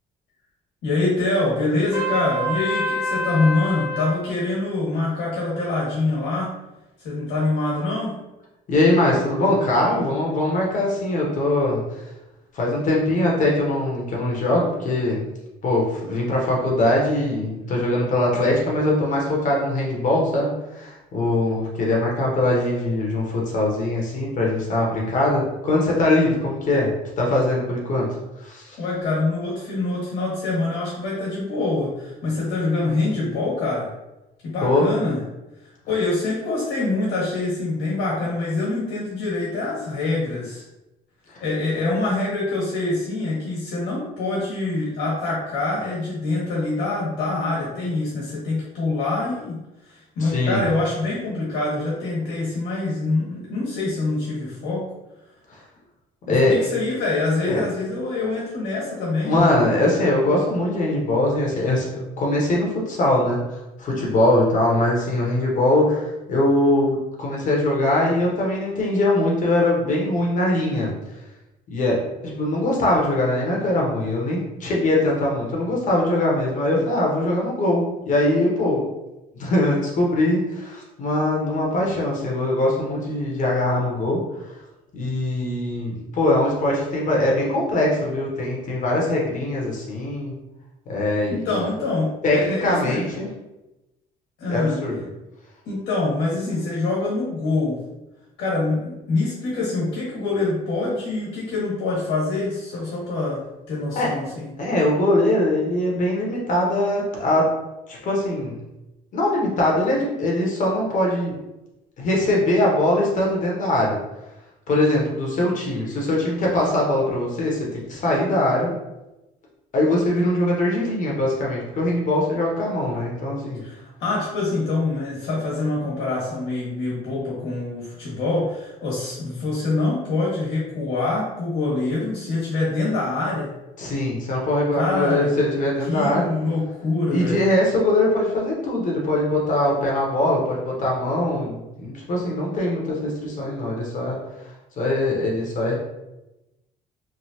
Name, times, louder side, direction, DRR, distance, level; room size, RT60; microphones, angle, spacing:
voice 1, 0.8-6.5 7.0-8.2 28.8-33.9 34.4-35.2 35.6-40.6 41.3-54.9 56.2-59.5 91.3-93.0 94.4-94.8 95.6-97.8 98.4-104.5 123.5-133.5 134.7-135.3 135.9-137.4, left 2 dB, 85° left, -6 dB, 1.3 m, -25 dB
Trumpet, 1.9-4.2, equal, 5° right, 0.7 m, -26 dB
voice 2, 8.7-12.0 12.5-15.3 15.6-26.9 27.2-28.1 28.4-28.8 34.6-34.9 50.2-50.7 56.3-56.6 57.5-57.6 59.2-70.9 71.7-78.8 79.3-84.2 84.9-90.3 90.9-91.7 92.2-93.3 94.5-95.0 103.9-104.1 104.6-107.5 107.9-108.5 109.1-111.3 112.0-114.0 114.7-118.7 119.7-123.6 133.8-136.3 137.1-144.2 144.8-145.7, left 1 dB, 50° left, -2 dB, 0.8 m, -22 dB
3.2 x 2.0 x 2.8 m, 0.98 s
cardioid pair, 110°, 17 cm